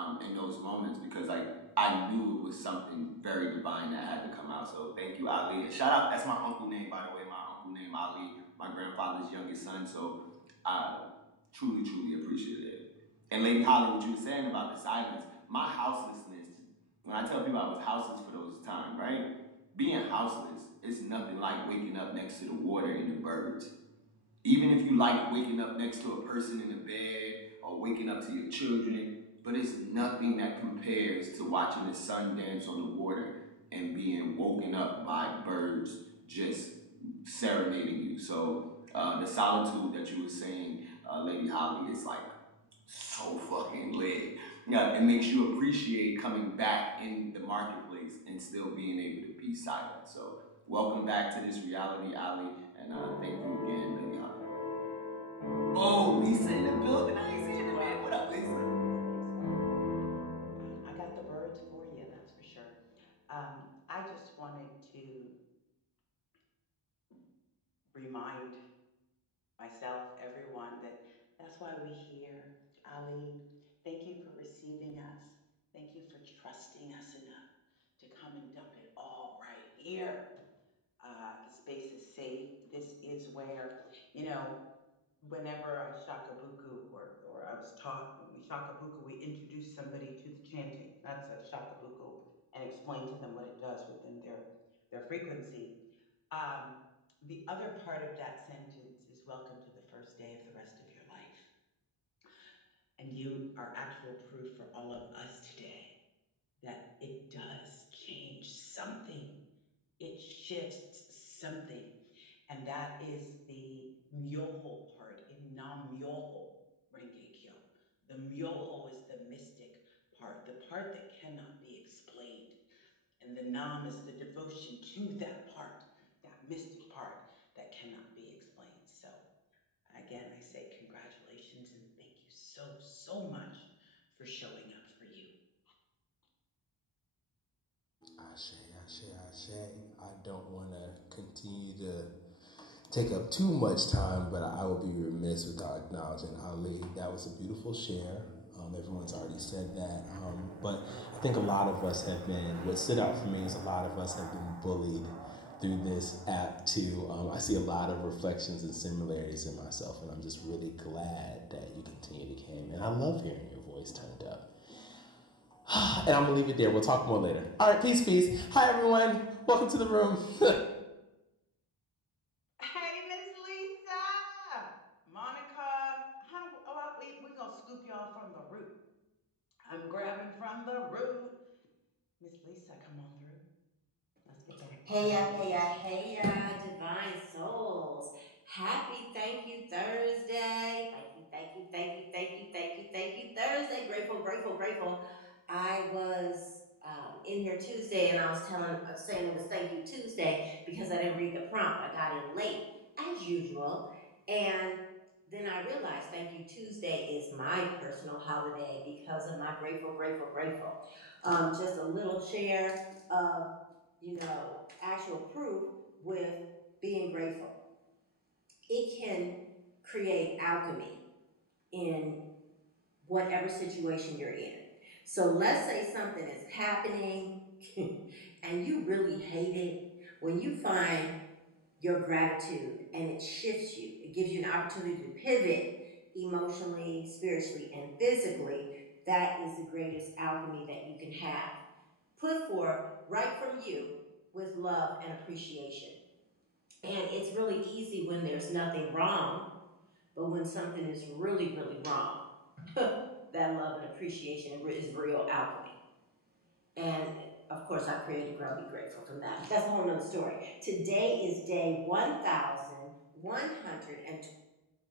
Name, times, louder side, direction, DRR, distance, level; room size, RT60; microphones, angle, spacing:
voice 1, 0.0-1.4 1.8-8.3 8.6-10.1 10.6-11.0 11.5-12.8 13.3-15.2 15.5-16.4 17.0-19.2 19.7-20.6 20.8-23.7 24.4-27.4 27.6-29.1 29.4-33.3 33.7-36.0 36.2-36.7 37.0-38.5 38.9-42.2 42.9-50.3 50.7-52.5 52.7-54.4 55.7-58.6, right 1 dB, 55° right, 0 dB, 0.9 m, -33 dB
sound 1, 52.9-62.0, left 3 dB, 70° left, 1.1 m, -36 dB
voice 2, 58.7-59.6 60.6-65.3 67.1-67.2 67.9-68.7 69.6-72.5 72.8-73.4 73.8-75.3 75.7-77.4 78.0-80.2 81.0-84.5 85.2-92.1 92.5-94.4 94.9-95.7 96.3-96.8 97.2-99.6 99.9-101.5 102.2-102.6 103.0-105.9 106.6-109.4 110.0-113.8 114.1-116.5 116.9-117.6 118.1-122.4 122.7-122.9 123.2-125.7 126.0-129.2 129.9-135.3 172.6-174.7 175.1-178.6 179.6-181.3 182.2-183.4 184.3-184.8 185.0-185.5, left 2 dB, 45° left, 2 dB, 0.8 m, -45 dB
voice 3, 138.2-142.1 142.4-164.4 164.6-165.1 165.7-170.6, equal, 10° left, 3 dB, 0.3 m, -33 dB
Zipper (clothing), 148.9-156.5 156.8-156.9, right 5 dB, 80° right, 0.5 m, -47 dB
voice 4, 184.9-191.0 191.3-196.4 196.8-202.6 203.0-204.8 205.3-212.7 213.1-213.5 214.0-215.6 216.0-216.3 216.8-217.5 218.7-219.3 219.8-220.9 221.7-222.2 223.1-227.3 227.6-229.7 230.0-231.1 231.8-241.5 242.2-242.8 243.1-243.9 244.3-245.9 246.8-249.4 250.2-252.2 252.6-252.9 253.3-255.7 256.8-264.3, right 1 dB, 20° right, -3 dB, 1.0 m, -35 dB
4.3 x 3.6 x 2.7 m, 0.95 s
wide cardioid pair, 55°, 49 cm